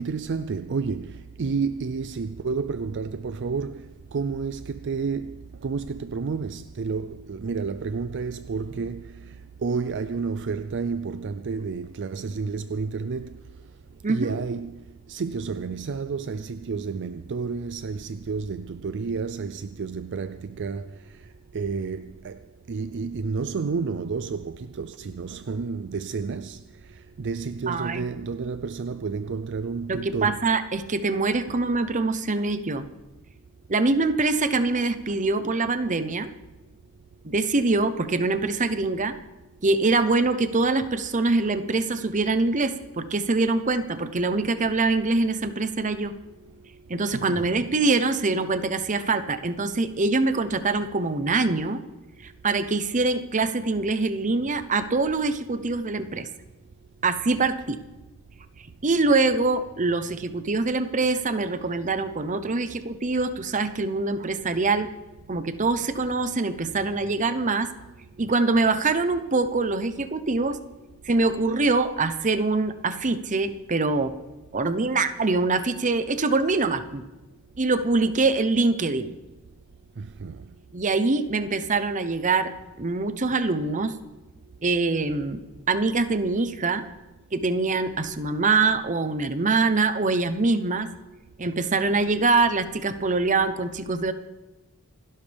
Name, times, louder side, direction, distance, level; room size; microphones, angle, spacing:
voice 1, 0.0-13.3 14.1-21.2 21.5-22.4 22.7-30.4 31.5-31.6 47.1-47.5 80.0-80.4, right 5 dB, 55° right, 0.4 m, -31 dB
voice 2, 27.7-28.1 29.9-32.8 33.7-36.3 37.2-39.1 39.6-46.1 46.9-51.8 52.2-56.3 57.0-57.8 58.8-64.9 65.3-67.7 68.2-70.6 71.0-74.1 74.5-77.0 77.6-79.1 80.7-82.5 82.8-83.9 84.6-85.4 85.7-86.8 87.3-90.9 91.4-94.1, right 3 dB, 35° right, 0.8 m, -24 dB
26.5 x 12.5 x 3.5 m
head